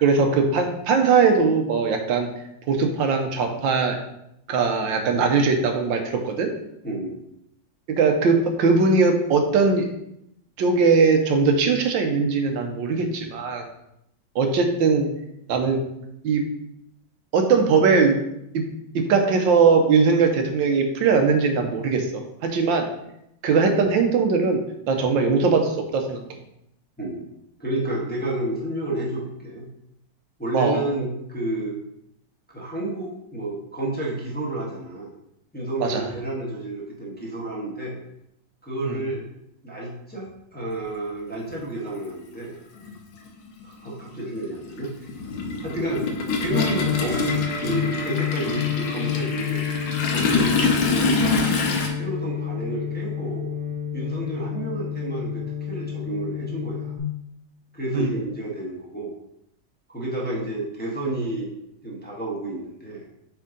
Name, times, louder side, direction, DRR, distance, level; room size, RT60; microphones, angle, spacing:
voice 1, 0.0-2.3 2.7-4.0 4.5-6.5 8.0-9.9 10.6-13.6 14.3-15.1 15.5-15.8 16.2-16.4 17.3-18.2 18.5-18.6 18.9-22.9 23.4-24.6 24.9-26.2 30.5-30.8 35.8-36.0 38.9-39.0 57.9-58.1, right 4 dB, 90° right, 4 dB, 1.5 m, -20 dB
voice 2, 6.8-7.2 27.0-27.3 27.6-29.7 30.4-31.8 32.5-35.1 35.5-38.0 38.6-39.2 39.6-42.6 43.6-44.9 45.6-46.0 46.3-47.2 47.6-49.6 50.1-51.4 52.0-53.5 53.9-56.9 57.7-59.1 59.9-61.5 61.8-63.0, right 1 dB, 5° left, -5 dB, 1.0 m, -30 dB
Toilet flush, 41.4-41.5 42.8-42.9 43.3-51.9, left 3 dB, 85° left, 1.6 m, -25 dB
sound 1, 46.5-57.0, left 9 dB, 50° left, 2.6 m, -29 dB
7.2 x 3.5 x 3.9 m, 0.80 s
omnidirectional pair, 2.0 m